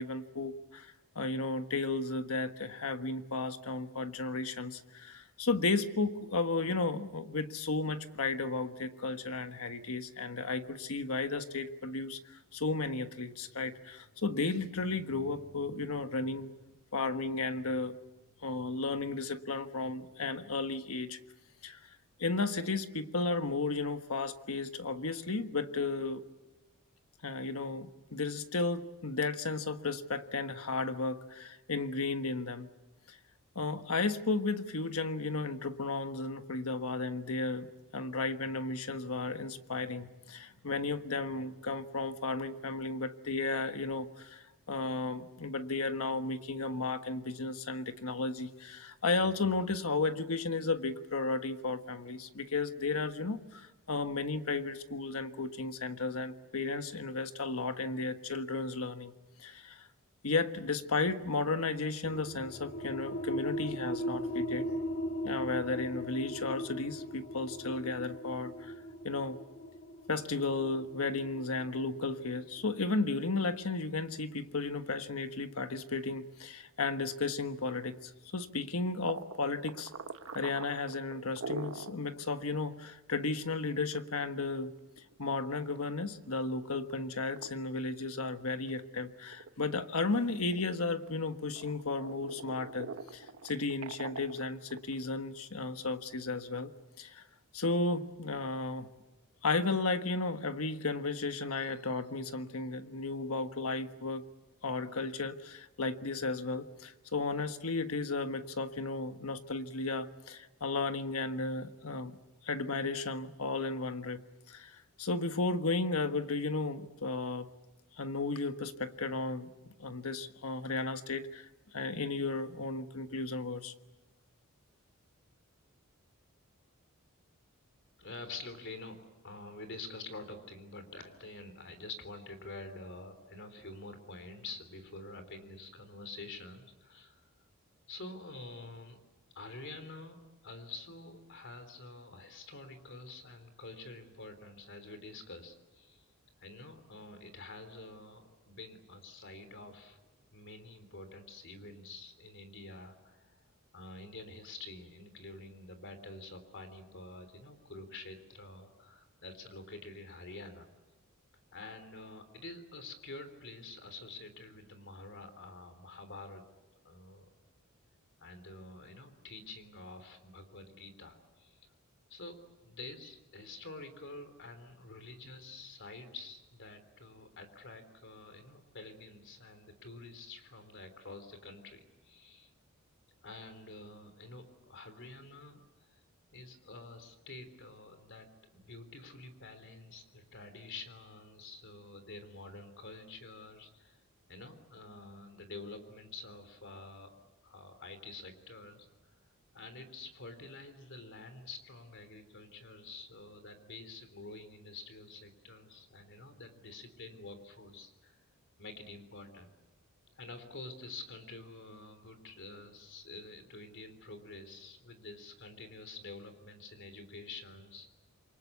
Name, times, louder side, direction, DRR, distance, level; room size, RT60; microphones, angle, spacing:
voice 1, 0.0-16.5 16.9-17.9 18.4-21.2 21.6-21.8 22.2-26.2 27.2-32.7 33.1-33.2 33.5-59.1 59.4-59.9 60.2-64.7 65.2-68.7 69.0-69.4 70.1-79.9 80.3-84.7 85.2-96.7 97.0-97.2 97.5-98.9 99.4-104.2 104.6-112.2 112.4-114.2 114.5-117.5 118.0-119.5 119.8-121.5 121.7-123.7, left 3 dB, 75° left, 9 dB, 1.4 m, -34 dB
sound 1, 62.0-73.2, equal, 40° left, 2.4 m, -39 dB
sound 2, 79.1-82.0 82.4-82.5 82.8-82.9 83.7-86.0 86.5-86.9 87.4-87.5 88.0-89.0 89.3-91.2 91.6-95.1, right 4 dB, 80° right, 1.3 m, -44 dB
voice 2, 128.0-137.3 137.9-139.0 139.3-140.2 140.4-146.1 146.4-150.0 150.3-153.4 153.7-160.7 161.5-166.5 166.8-167.3 168.2-171.6 172.1-182.5 183.2-186.0 186.3-194.0 194.3-197.1 197.4-198.9 199.5-208.2 208.6-209.5 210.2-217.9, left 3 dB, 60° left, 9 dB, 3.5 m, -48 dB
27.5 x 24.0 x 8.3 m, 1.1 s
head